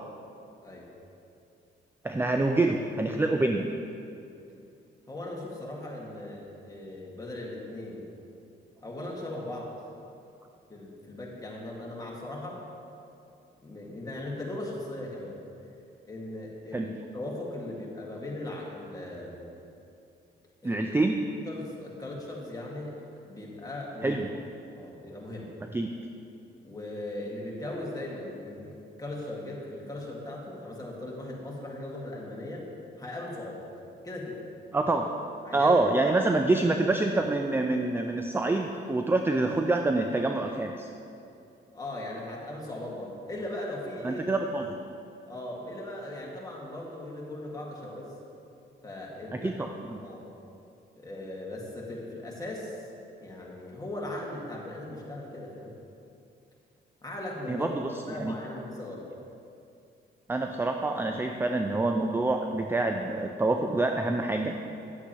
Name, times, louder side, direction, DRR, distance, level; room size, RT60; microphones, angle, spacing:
voice 1, 2.0-3.6 16.7-16.9 20.6-21.2 24.0-24.3 25.7-25.9 34.7-35.1 35.5-40.9 44.0-44.7 49.3-50.0 57.5-57.9 58.2-58.3 60.3-64.5, right 2 dB, 10° right, 4 dB, 0.4 m, -26 dB
voice 2, 5.1-8.1 8.8-9.7 10.7-12.6 13.6-15.4 16.0-19.5 20.6-20.8 21.5-24.2 24.8-25.5 26.6-32.7 33.0-33.7 34.0-34.4 35.5-35.7 41.7-44.2 45.2-48.2 48.8-49.7 50.0-50.3 51.0-52.8 53.2-55.8 57.0-57.8 58.0-59.1, left 1 dB, 20° left, -3 dB, 1.8 m, -38 dB
10.0 x 8.1 x 3.0 m, 2.6 s
cardioid pair, 80°, 20 cm